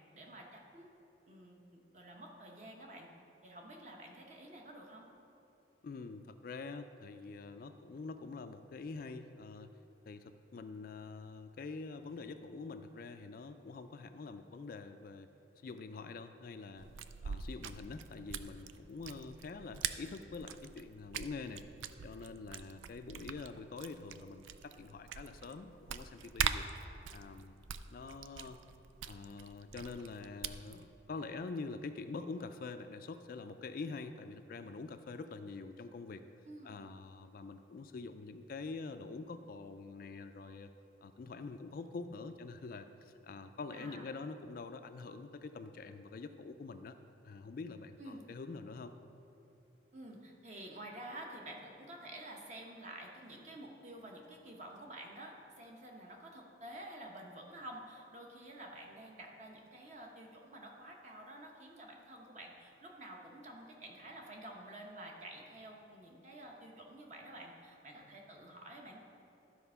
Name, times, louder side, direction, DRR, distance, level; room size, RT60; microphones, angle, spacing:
voice 1, 0.1-0.9 1.3-3.1 3.4-5.1 36.4-36.8 43.7-44.1 48.0-48.2 49.9-69.0, right 1 dB, 40° right, 0 dB, 1.0 m, -50 dB
voice 2, 5.8-9.7 10.1-15.3 15.6-16.9 17.2-21.7 22.0-26.7 27.1-27.6 27.9-28.6 29.0-36.2 36.6-40.7 41.0-47.0 47.2-48.9, left 4 dB, 50° left, 9 dB, 0.3 m, -45 dB
sound 1, 16.8-30.8, right 7 dB, 90° right, 0.4 m, -43 dB
12.0 x 4.3 x 5.6 m, 2.8 s
head